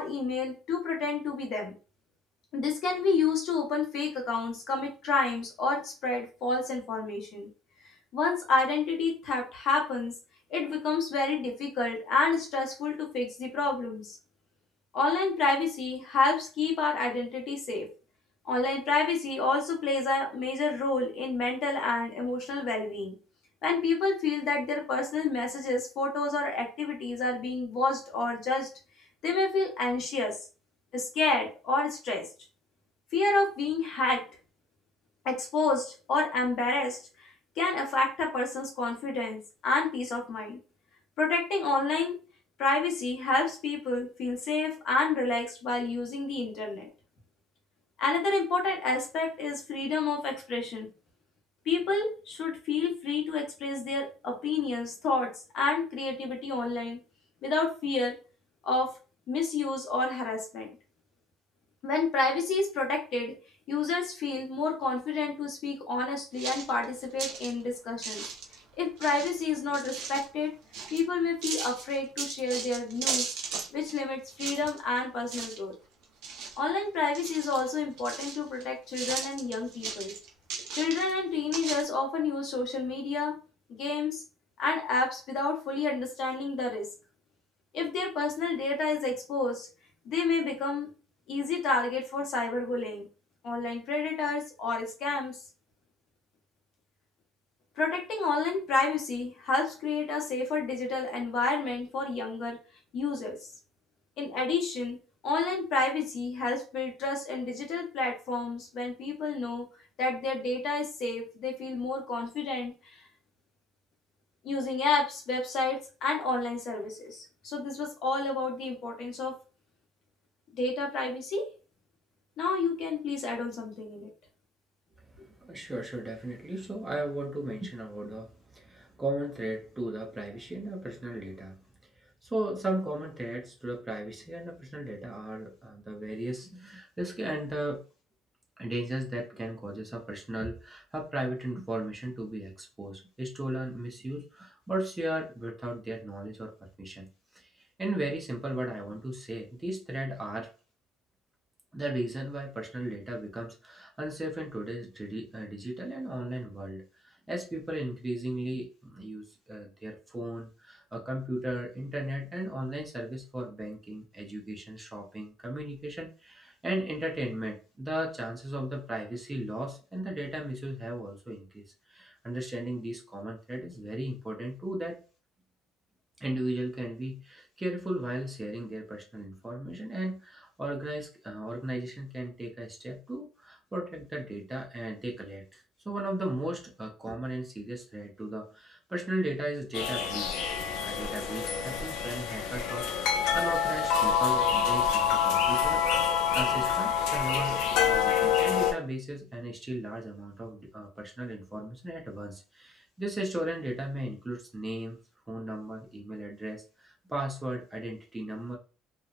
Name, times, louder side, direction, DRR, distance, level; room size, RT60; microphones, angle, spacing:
voice 1, 0.0-1.7 2.5-7.5 8.1-10.1 10.5-14.2 14.9-17.9 18.4-23.1 23.6-28.7 29.2-30.4 30.9-32.3 33.1-34.2 35.2-37.0 37.6-40.6 41.2-42.1 42.6-46.9 48.0-50.9 51.7-57.0 57.4-58.1 58.7-58.9 59.3-60.7 61.8-63.3 63.7-68.2 68.8-70.5 70.9-73.3 73.7-75.7 76.6-80.1 80.7-83.3 83.8-84.2 84.6-86.8 87.7-89.7 90.1-90.9 91.3-93.0 93.4-95.4 97.8-102.6 102.9-103.4 104.2-105.0 105.2-109.7 110.0-112.7 114.4-119.4 120.6-121.5 122.4-124.1, left 3 dB, 55° left, 1 dB, 0.8 m, -29 dB
sound 1, 66.4-67.5 68.0-68.6 69.0-70.3 70.7-71.0 71.4-74.0 74.3-75.0 75.3-75.7 76.0-76.8 77.1-78.6 78.9-81.2 81.5-81.8, right 5 dB, 90° right, 0.7 m, -36 dB
voice 2, 125.2-131.6 132.0-137.8 138.6-150.5 151.7-175.0 176.2-190.4 190.8-205.0 205.3-208.6, right 1 dB, 10° right, 0 dB, 0.5 m, -36 dB
sound 2, 189.7-198.7, left 7 dB, 80° left, 0.4 m, -27 dB
2.7 x 2.0 x 2.4 m, 0.34 s
cardioid pair, 155°, 0 cm